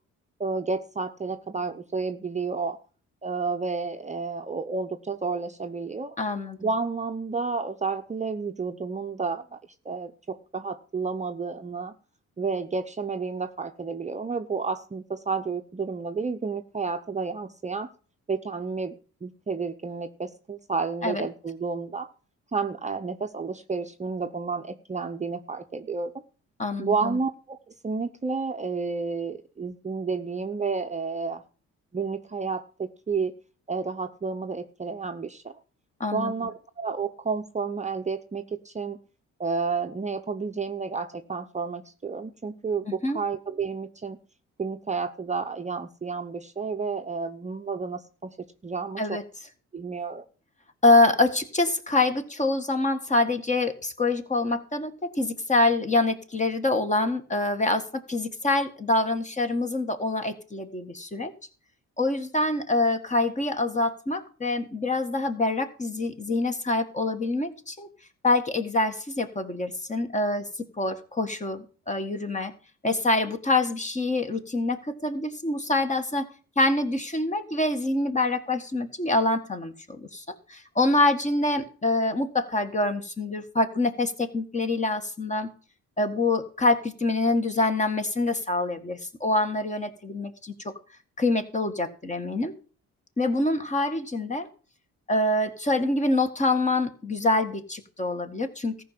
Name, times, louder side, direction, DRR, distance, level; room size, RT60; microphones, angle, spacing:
voice 1, 0.4-2.8 3.2-6.2 6.6-9.6 9.8-11.9 12.4-17.9 18.3-22.1 22.5-26.2 26.8-27.6 27.8-31.4 31.9-33.3 33.7-35.6 36.1-39.0 39.4-44.2 44.6-49.2 49.7-50.2, right 4 dB, 25° right, 7 dB, 0.8 m, -31 dB
voice 2, 6.2-6.6 21.0-21.2 26.6-27.2 36.0-36.3 43.0-43.2 49.0-49.2 50.8-61.3 62.0-67.9 68.2-70.4 70.8-72.5 72.8-76.3 76.6-85.5 86.0-90.7 91.2-92.5 93.2-94.5 95.1-98.8, left 2 dB, 25° left, 7 dB, 1.8 m, -25 dB
14.5 x 5.4 x 7.6 m, 0.38 s
cardioid pair, 90°, 30 cm